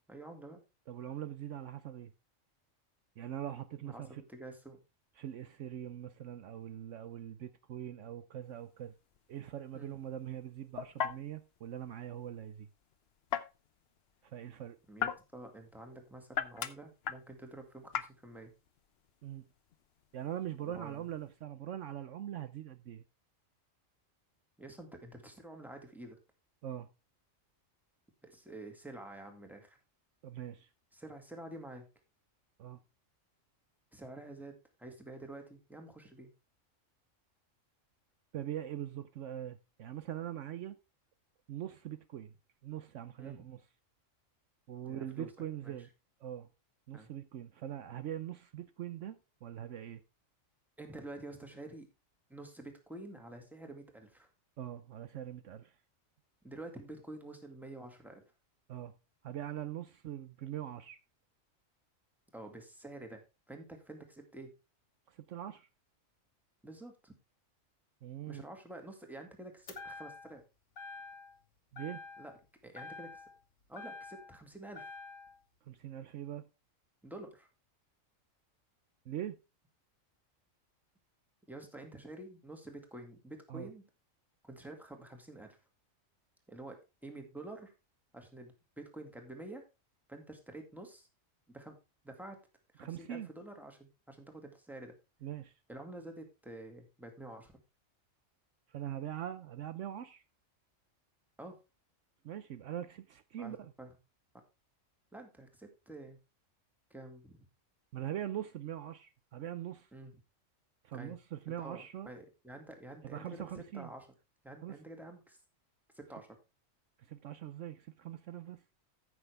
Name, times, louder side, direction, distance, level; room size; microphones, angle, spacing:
voice 1, 0.1-0.6 3.8-4.8 9.7-9.9 14.9-18.5 20.7-21.0 24.6-26.2 28.2-29.8 30.9-31.9 33.9-36.3 43.2-43.4 44.8-45.3 45.6-45.8 46.9-47.1 50.8-51.9 52.3-54.3 56.4-58.3 62.3-63.2 63.5-64.5 66.6-67.1 68.3-70.4 72.2-72.3 72.6-73.2 73.7-74.9 77.0-77.5 81.5-83.8 84.4-85.6 86.5-87.7 88.1-89.6 90.1-91.1 91.5-91.8 92.0-92.4 92.8-94.9 95.7-97.5 101.4-101.6 103.4-103.9 105.1-106.2 106.9-107.5 109.9-110.1 110.9-111.2 111.6-114.1 114.4-115.4 115.9-116.3, right 1 dB, ahead, 2.0 m, -49 dB
voice 2, 0.9-2.1 3.2-4.2 5.2-8.9 9.3-12.7 14.2-14.8 19.2-19.5 20.1-23.0 26.6-26.9 30.2-30.7 32.6-32.8 38.3-40.8 41.5-42.3 42.6-43.7 44.7-45.9 46.2-46.5 46.9-50.0 54.6-55.7 58.7-58.9 59.2-61.0 65.1-65.7 68.0-68.4 71.7-72.0 75.6-76.4 79.1-79.4 83.5-83.7 92.8-93.3 95.2-95.5 98.7-100.2 102.2-103.7 107.9-109.9 110.8-112.1 113.0-113.9 114.6-114.7 117.0-118.6, right 11 dB, 70° right, 1.0 m, -42 dB
sound 1, 8.4-21.4, left 8 dB, 55° left, 0.9 m, -42 dB
sound 2, 69.7-70.4 70.8-71.4 71.8-72.5 72.8-74.4 74.8-75.4, left 4 dB, 85° left, 1.7 m, -48 dB
14.5 x 6.2 x 3.4 m
omnidirectional pair, 1.4 m